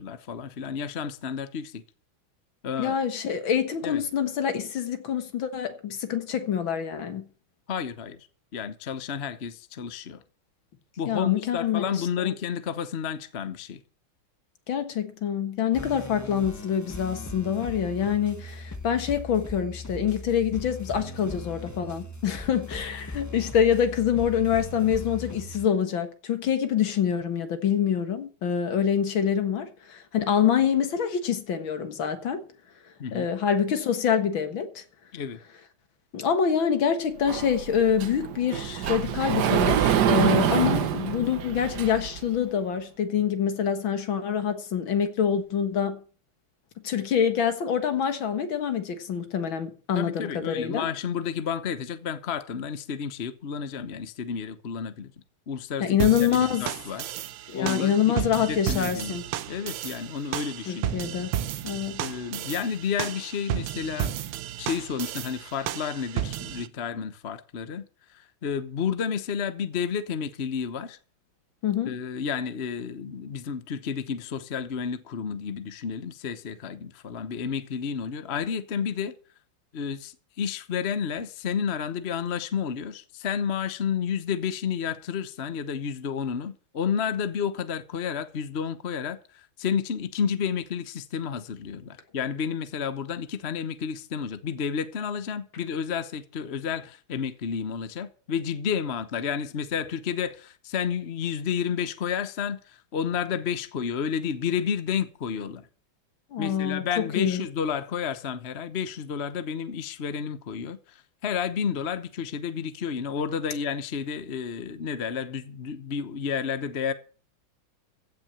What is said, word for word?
falan filan. Yaşam standartı yüksek. Ee, Ya şey, eğitim evet. konusunda mesela işsizlik konusunda bir sıkıntı çekmiyorlar yani. Hayır hayır. Yani çalışan herkes çalışıyor. Bu Ya homeless'lar mükemmel falan işte. bunların kendi kafasından çıkan bir şey. Gerçekten. Yani ne kadar farklı anlatılıyor bize aslında var ya. Yani ben şey korkuyorum işte İngiltere'ye gideceğiz biz aç kalacağız orada falan. İşte ya da kızım orada üniversiteden mezun olacak işsiz olacak. Türkiye gibi düşünüyorum ya da bilmiyorum. Ee, öyle endişelerim var. Hani Almanya'yı mesela hiç istemiyorum zaten. Hı hı. Ee, halbuki sosyal bir devlet. Evet. Ama yani gerçekten şey e, büyük bir radikal bir talep. E, ama bunun gerçekten yaşlılığı da var. Dediğin gibi mesela sen şu an rahatsın. Emekli olduğunda Türkiye'ye gelsen oradan maaş almaya devam edeceksin muhtemelen Tabii anladığım tabii öyle. kadarıyla. Maaşım buradaki banka yatacak. Ben kartımdan istediğim şeyi kullanacağım. Yani istediğim yere kullanabilirim. Ya Uluslararası Visa diye bir kart inanılmaz var. yani Onunla inanılmaz hiçbir rahat ücretim yok. yaşarsın Evet yani onu öyle düşün. Türkiye'de. Evet. Ee, Yani diğer bir şey mesela şeyi sormuştun hani farklar nedir? Retirement farkları. Ee, Burada mesela bir devlet emekliliği var. Hı Ee, hı. Yani e, bizim Türkiye'deki bir sosyal güvenlik kurumu gibi düşünelim. S S K gibi falan bir emekliliğin oluyor. Ayrıyeten bir de e, işverenle senin aranda bir anlaşma oluyor. Sen maaşının yüzde beşini yatırırsan ya da yüzde onunu onlar da bir o kadar koyarak yüzde on koyarak senin için ikinci bir emeklilik sistemi hazırlıyorlar. Yani benim mesela buradan iki tane emeklilik sistemi olacak. Bir devletten alacağım, bir de özel sektör, özel emekliliğim olacak ve ciddi emantlar. Yani mesela Türkiye'de sen yüzde yirmi beş koyarsan onlar da beş koyuyor. Öyle değil. Birebir denk koyuyorlar. Mesela Aa, ben çok iyi. beş yüz dolar koyarsam her ay beş yüz dolar da benim işverenim koyuyor. Her ay bin dolar bir köşede birikiyor yine. Orada da yani şeyde e, ne derler düz- dü- bir yerlerde değer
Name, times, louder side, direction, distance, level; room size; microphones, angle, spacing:
voice 1, 0.0-1.8 2.6-3.0 3.8-4.0 7.7-8.3 8.5-10.2 11.0-13.8 33.0-33.3 35.1-35.4 49.9-55.1 55.5-56.0 56.3-57.0 57.5-59.2 59.5-61.3 61.7-64.1 64.6-67.8 68.1-71.0 71.8-79.1 79.7-105.7 106.4-116.9, left 7 dB, 45° left, 0.9 m, -31 dB
voice 2, 2.8-7.3 11.1-12.3 14.7-32.4 33.1-34.8 36.1-46.0 46.8-50.9 55.8-56.7 57.5-59.2 60.7-61.3 61.6-62.1 71.6-71.9 106.3-106.8 107.2-107.5, left 8 dB, 70° left, 2.3 m, -26 dB
sound 1, 15.7-25.7, left 2 dB, 15° left, 0.6 m, -39 dB
Sliding door, 37.3-42.2, right 10 dB, 60° right, 1.4 m, -26 dB
sound 2, 56.0-66.7, right 11 dB, 85° right, 1.7 m, -33 dB
15.5 x 6.1 x 8.3 m
omnidirectional pair, 2.3 m